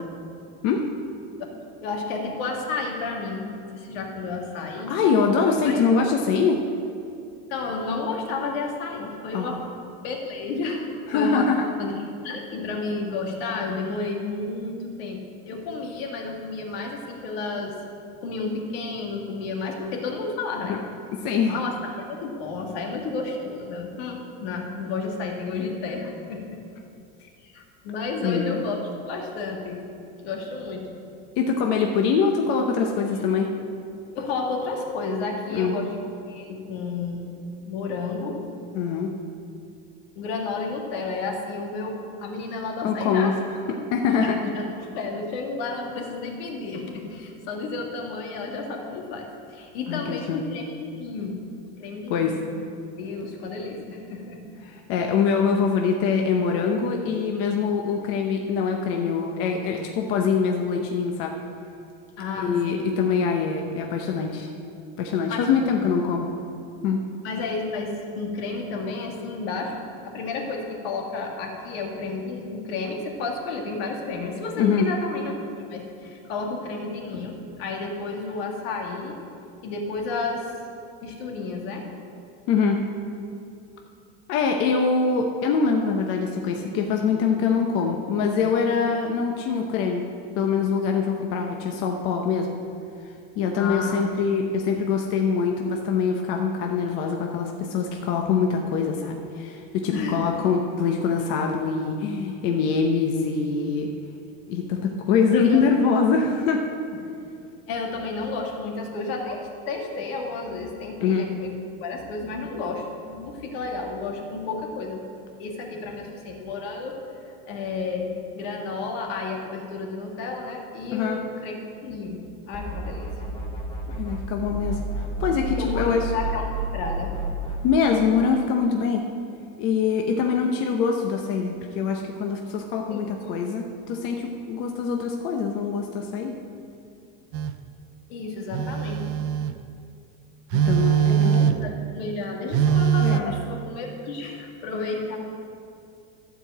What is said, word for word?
Hum? Eu acho que é tipo açaí pra mim. Você já comeu açaí? Ai, eu adoro açaí. Tu não gosta de açaí? Não, eu não gostava de açaí. Foi uma beleza. Assim, pra mim gostar, eu demorei muito tempo. Eu comia, mas eu comia mais assim pelas... Comia um pequeno, comia mais, porque todo mundo falava, né? Sim. Ah, o açaí é muito bom, o açaí é muito gostoso. Hum, não, não gosto de açaí, tem gosto de terra. Mas hoje eu gosto bastante. Gosto muito. E tu come ele purinho ou tu coloca outras coisas também? Eu coloco outras coisas. Aqui hum. eu gosto de comer ele com morango, hum. granola e Nutella. É assim, o meu, a menina lá do açaí eu chego lá, não preciso nem pedir. Só dizer o tamanho e ela já sabe como faz. E Ai, também com creme de vinho. Creme de pois. vinho. Deus, ficou delícia. É, o meu, meu favorito é, é morango e mesmo o creme, não é o creme, é, é tipo o pozinho mesmo, o leitinho, sabe? Ah, e, e também ai, é, é apaixonante. Apaixonante. Mas, faz muito tempo que eu não como. Hum. Mas aí faz um creme também, assim, embaixo. A primeira coisa que coloca aqui é o creme. O creme, você pode escolher, tem vários cremes. Se você não uhum. quiser também, não mas coloca o creme de ninho. Aí depois o açaí e depois as misturinhas, né? Uhum. É, eu, eu não lembro na verdade a sequência, porque faz muito tempo que eu não como, mas eu era, não tinha o creme, pelo menos no lugar onde eu comprava, tinha só o pó mesmo. E eu também ah. eu sempre, eu sempre gostei muito, mas também eu ficava um bocado nervosa com aquelas pessoas que colocam muita coisa, sabe? Do tipo, colocam leite condensado e eme e eme's e, e tanta coisa, eu fico nervosa. É, eu também não gosto de muitas coisas, já testei algumas vezes, tentei uhum. várias coisas, mas não gosto. Fica legal, eu gosto com pouca coisa. Isso aqui pra mim é suficiente. Morango, é, granola, aí a cobertura de Nutella, né? E uhum. o creme de ninho. Ai, que delícia. Ai, fica bom mesmo. Pois é que tipo, eu acho... Mesmo, o morango fica muito bem. E, e também não tira o gosto do açaí, porque eu acho que quando as pessoas colocam muita coisa, tu sente o gosto das outras coisas, não o gosto do açaí. Isso, exatamente. Então... Já deixa eu falar, acho que vou comer, aproveitar.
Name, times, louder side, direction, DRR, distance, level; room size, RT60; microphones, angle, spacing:
voice 1, 1.8-5.0 5.6-5.8 7.5-9.6 10.0-10.9 11.1-11.5 11.8-12.0 12.2-17.7 18.2-20.8 21.5-21.8 22.1-26.6 27.2-29.8 30.2-30.9 34.1-36.0 36.3-37.3 37.6-38.4 40.2-43.6 44.0-51.4 51.8-52.6 53.0-54.4 62.2-62.9 65.3-65.6 67.2-69.8 70.0-75.4 75.7-79.2 79.6-80.5 81.0-81.9 93.6-93.9 99.9-100.2 105.3-105.6 107.7-111.5 111.8-115.1 115.4-117.0 117.5-121.5 121.8-123.3 125.6-127.5 132.9-133.1 138.1-139.2 141.1-145.2, left 3 dB, 85° left, 1 dB, 2.0 m, -31 dB
voice 2, 4.9-6.6 9.3-9.6 11.1-11.6 20.7-20.8 21.1-21.5 28.2-28.6 31.4-33.5 35.5-35.7 38.7-39.1 42.8-43.3 43.9-44.4 49.9-50.4 52.1-52.3 54.7-61.3 62.4-64.5 65.0-66.3 66.8-67.0 74.6-74.8 82.5-82.8 84.3-90.0 90.3-92.5 93.4-103.9 104.5-106.6 111.0-111.3 120.9-121.2 123.9-124.8 125.2-126.1 127.6-129.0 129.6-136.3 140.6-141.4 143.0-143.3, left 5 dB, 50° left, 2 dB, 0.9 m, -24 dB
Wobble Bass Test, 122.5-124.2 124.4-127.6, right 1 dB, 15° left, 2.5 m, -30 dB
Telephone, 137.3-137.6 138.5-139.6 140.5-141.7 142.5-143.2, right 8 dB, 55° right, 0.5 m, -21 dB
13.0 x 4.9 x 7.7 m, 2.5 s
cardioid pair, 165°, 29 cm